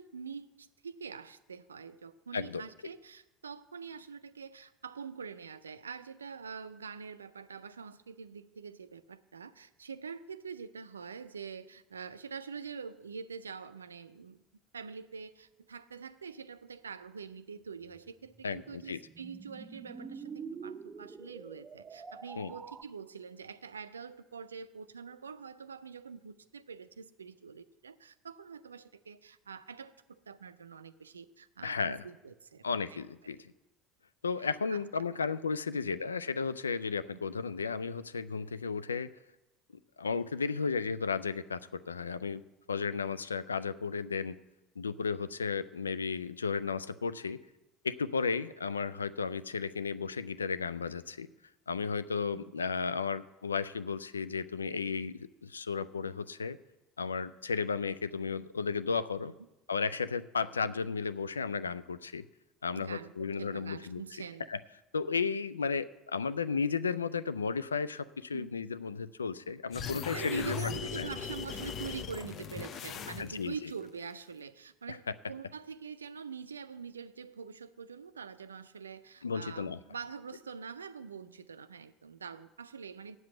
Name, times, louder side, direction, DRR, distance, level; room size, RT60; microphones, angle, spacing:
voice 1, 0.0-14.4 14.7-33.4 34.4-35.3 35.7-35.9 52.3-52.4 62.7-64.5 65.7-65.8 68.3-68.5 70.1-83.2, right 6 dB, 85° right, 13 dB, 0.4 m, -45 dB
sound 1, 17.9-22.8, right 5 dB, 30° right, 0.6 m, -46 dB
voice 2, 18.4-19.0 22.4-22.5 31.6-32.0 32.6-33.5 34.2-39.1 40.0-42.4 42.7-44.4 44.8-47.4 47.8-51.3 51.7-56.6 57.0-59.3 59.7-62.2 62.6-64.0 64.5-64.6 64.9-71.1 73.2-73.7 74.9-75.0 79.2-79.8, left 5 dB, 85° left, 15 dB, 0.3 m, -34 dB
sound 2, 69.7-73.6, left 7 dB, 45° left, 0.6 m, -39 dB
7.8 x 7.6 x 8.7 m, 0.99 s
figure-of-eight pair, 65°, 0 cm